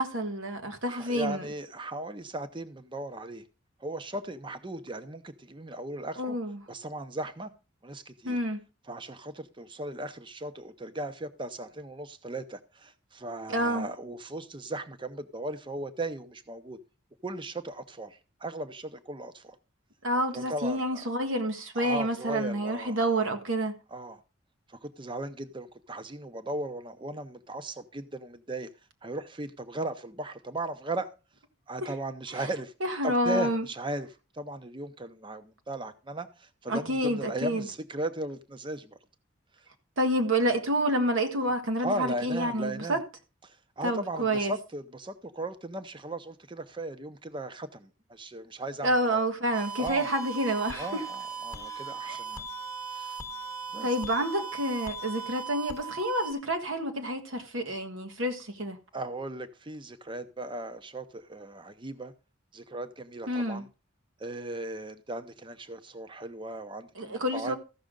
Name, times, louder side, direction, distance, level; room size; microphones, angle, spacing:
voice 1, 0.0-1.4 6.2-6.6 8.2-8.6 13.5-13.9 20.0-23.7 31.8-31.9 32.8-33.6 36.7-37.7 40.0-43.0 43.8-44.5 48.8-51.0 52.1-52.2 53.8-58.8 63.3-63.6 67.0-67.6, right 1 dB, 80° right, 1.5 m, -28 dB
voice 2, 0.8-3.4 3.8-6.4 6.7-7.5 7.8-8.4 8.9-16.8 17.2-19.6 20.3-21.1 21.8-23.2 23.9-24.2 24.7-28.7 29.0-31.1 31.7-32.7 33.0-34.1 34.3-39.0 41.8-43.0 43.4-49.3 49.8-50.1 50.8-52.5 52.8-53.2 53.7-53.9 58.9-62.1 62.5-63.7 64.2-67.5, right 1 dB, 25° right, 0.7 m, -37 dB
sound 1, 49.5-56.3, right 5 dB, 15° left, 0.9 m, -38 dB
14.5 x 6.3 x 3.8 m
head